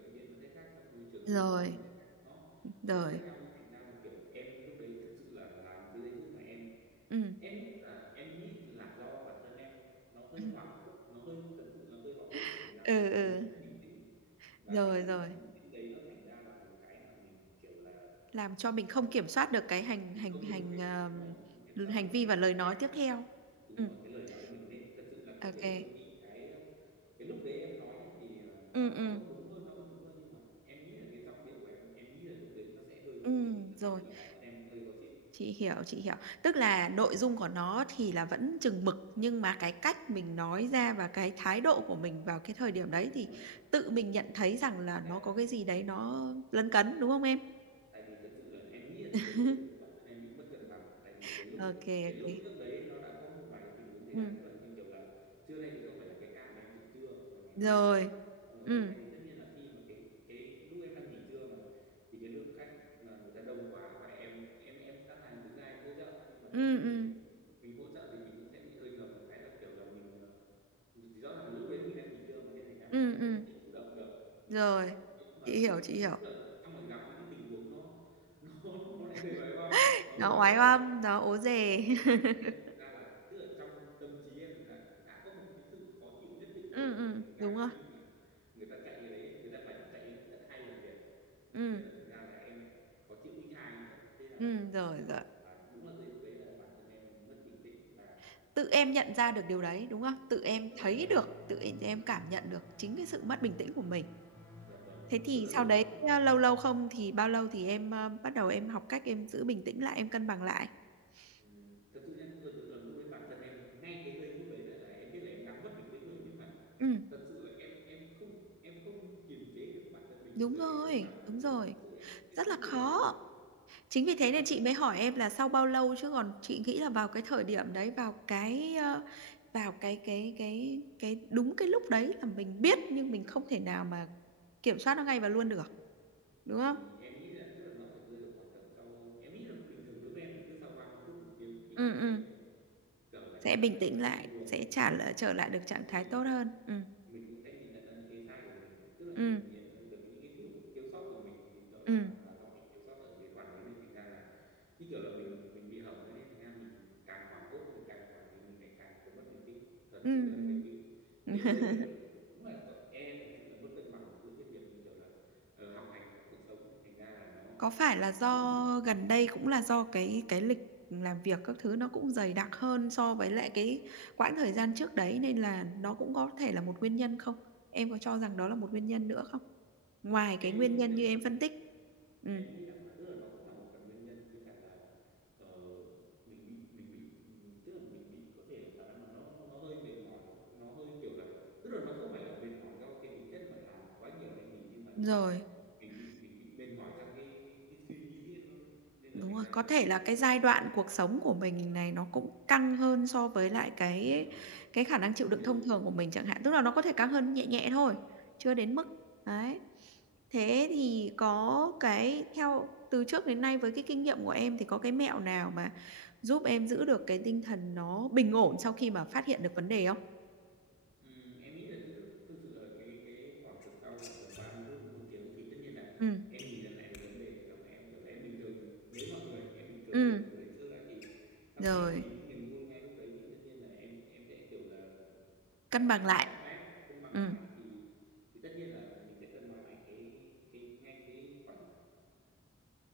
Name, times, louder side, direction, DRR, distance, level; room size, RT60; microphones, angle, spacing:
voice 1, 0.0-1.9 2.2-6.7 7.4-9.8 10.1-14.0 14.6-18.1 18.9-19.3 20.1-22.3 22.6-23.0 23.7-26.7 27.2-33.5 33.9-35.1 43.1-43.4 43.9-44.2 45.0-45.2 47.9-51.7 52.0-57.9 58.5-67.1 67.6-70.3 70.9-74.1 74.5-74.9 75.3-80.8 81.5-82.0 82.4-91.0 91.7-92.7 93.1-98.3 100.7-101.1 104.6-105.7 111.4-116.5 117.1-121.5 121.8-123.1 124.2-124.6 136.6-142.4 143.1-144.5 145.8-146.2 147.1-160.8 161.3-161.8 162.3-167.6 168.3-168.6 180.4-181.2 182.3-184.8 185.4-191.4 191.6-195.2 195.8-199.6 201.5-201.6 204.1-204.5 205.4-205.6 221.0-226.0 226.3-235.2 235.7-237.8 238.3-241.7, right 2 dB, 40° right, -9 dB, 5.2 m, -50 dB
voice 2, 1.3-1.8 2.6-3.2 7.1-7.4 10.4-10.5 12.3-12.5 12.8-13.5 14.4-15.3 18.3-21.4 21.8-23.3 23.8-23.9 25.4-25.8 28.7-29.2 33.2-34.0 35.4-47.4 49.1-49.6 51.2-52.4 54.1-54.4 57.6-58.1 58.7-58.9 66.5-67.2 72.9-73.4 74.5-75.0 75.5-76.2 79.7-82.5 86.8-87.7 91.5-91.8 94.4-95.2 98.6-101.2 101.5-104.1 105.1-110.7 116.8-117.1 120.4-121.7 122.0-123.1 123.7-134.1 134.6-135.7 136.5-136.8 141.8-142.2 143.4-144.2 144.5-146.9 149.2-149.4 151.9-152.1 160.0-160.7 161.3-161.8 167.6-170.6 170.9-177.4 177.7-179.4 180.0-181.5 182.2-182.4 195.0-195.4 199.1-208.0 208.4-208.9 209.3-209.6 210.3-220.0 226.0-226.2 229.9-230.2 231.6-232.0 235.7-236.2 237.1-237.4, right 5 dB, 85° right, 18 dB, 0.6 m, -32 dB
sound 1, 100.9-106.5, left 1 dB, 10° left, 5.3 m, -54 dB
sound 2, 223.6-224.9 226.4-227.1 228.5-228.6 228.9-229.7 230.1-230.2 230.5-231.8 232.0-232.5, left 3 dB, 50° left, 4.1 m, -53 dB
30.0 x 19.5 x 8.6 m, 2.2 s
head